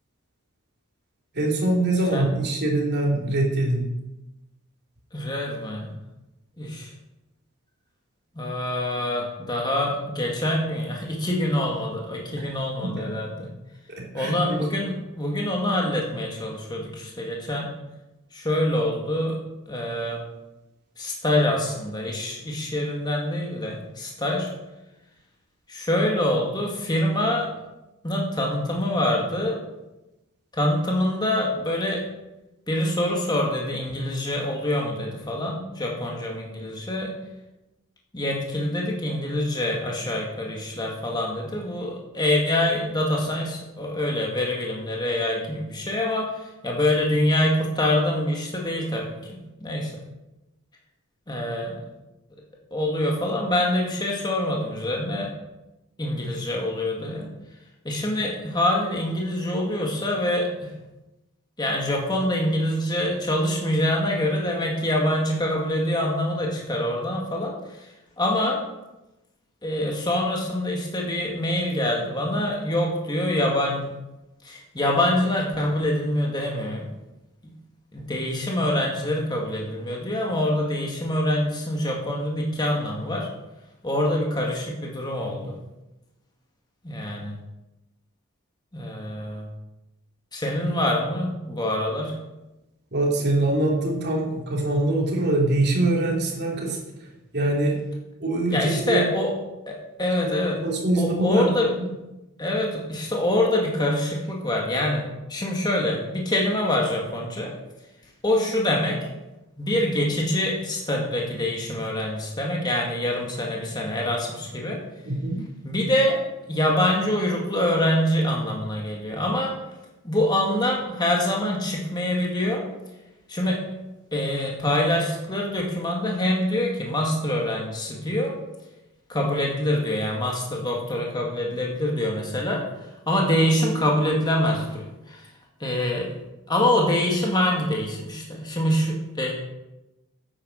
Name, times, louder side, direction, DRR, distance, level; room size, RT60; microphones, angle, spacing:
voice 1, 1.3-3.8 12.4-12.5 12.8-13.1 13.9-14.6 92.9-96.8 97.3-97.8 98.2-99.0 100.2-101.9 115.0-115.4, right 2 dB, 50° right, -1 dB, 3.1 m, -24 dB
voice 2, 5.1-5.9 6.6-6.9 8.4-13.5 14.1-17.7 18.3-19.3 19.7-20.2 21.0-24.5 25.7-27.5 28.0-29.6 30.5-32.0 32.7-37.2 38.1-46.3 46.6-50.0 51.3-51.8 52.7-55.3 56.0-57.3 57.9-60.7 61.6-67.5 68.2-68.6 69.6-73.9 74.4-76.9 77.4-77.5 77.9-83.3 83.8-85.5 86.8-87.3 88.7-89.5 90.3-92.1 98.5-99.3 99.7-100.6 101.0-101.7 102.4-107.5 108.2-109.0 109.6-114.8 115.6-116.2 116.5-119.5 120.0-122.6 123.3-123.6 124.1-128.3 129.1-132.6 133.1-135.2 135.6-136.1 136.5-139.3, left 1 dB, 20° left, -1 dB, 1.9 m, -25 dB
9.7 x 8.8 x 6.3 m, 0.97 s
head